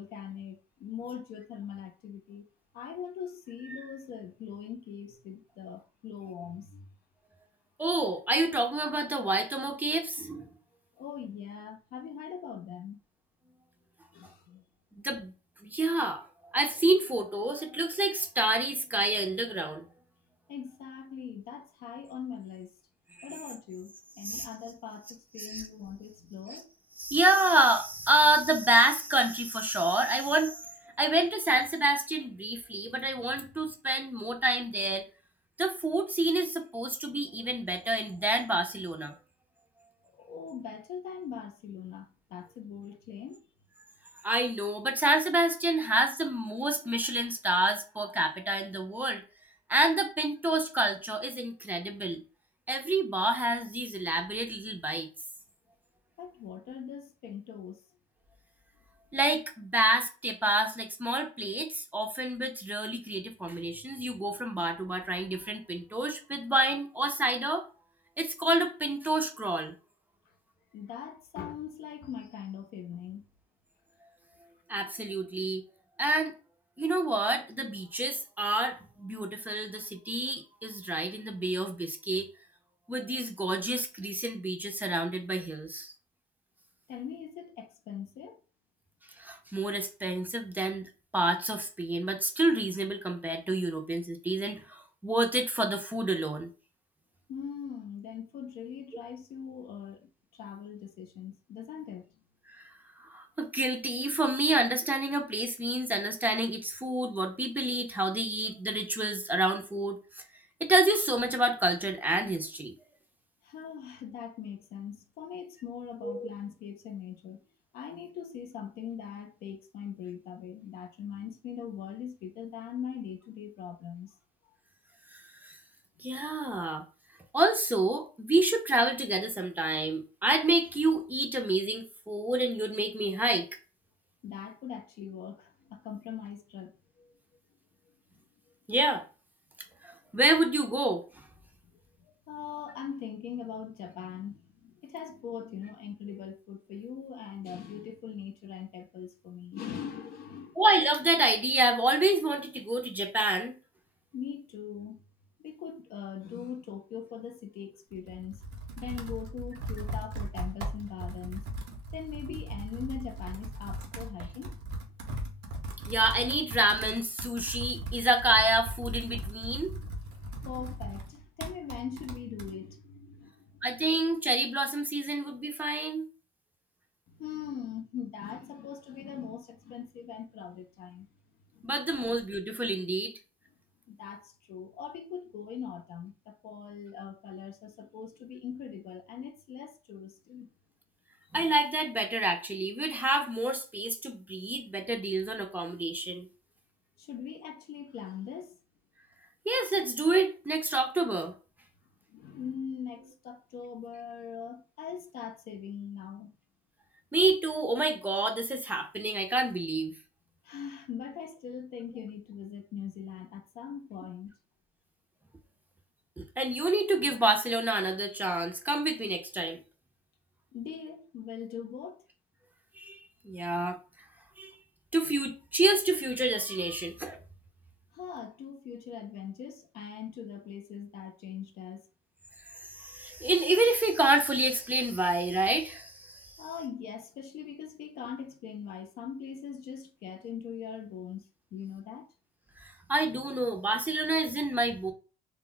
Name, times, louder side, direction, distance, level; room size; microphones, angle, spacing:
voice 1, 0.0-2.5 2.7-6.9 11.0-13.0 14.1-14.6 20.5-22.7 23.2-26.7 40.1-43.4 56.2-57.8 70.7-73.2 86.9-88.4 97.3-102.1 113.4-117.4 117.7-124.2 134.2-137.1 141.7-150.6 154.1-155.0 155.4-158.4 158.8-161.4 161.9-164.5 170.2-173.7 177.1-181.1 181.5-181.7 183.9-190.5 197.0-198.5 202.1-206.3 210.4-214.3 220.5-222.0 227.9-231.9 236.4-242.1, left 8 dB, 65° left, 0.5 m, -41 dB
voice 2, 7.8-10.5 15.0-15.3 15.6-16.2 16.5-19.8 23.2-23.3 24.2-24.5 25.4-25.6 26.5-26.6 27.0-30.6 31.0-35.0 35.6-39.1 44.2-49.2 49.7-52.2 52.7-55.1 59.1-67.6 68.2-69.7 74.7-75.6 76.0-76.3 76.8-82.3 82.9-85.9 89.2-96.5 103.0-110.2 110.6-112.7 116.0-116.3 125.4-125.5 126.0-126.8 127.3-133.5 138.7-139.0 139.8-141.0 150.6-153.5 165.9-169.7 173.6-176.0 181.6-183.1 191.3-196.3 199.5-201.3 207.1-209.9 216.2-219.6 222.8-223.0 223.2-223.8 224.4-224.5 224.9-227.2 232.7-236.5 242.6-244.9, right 1 dB, 10° right, 0.5 m, -28 dB
Computer keyboard, 157.9-172.5, right 1 dB, 75° right, 0.7 m, -38 dB
2.2 x 2.0 x 3.7 m
cardioid pair, 110°, 17 cm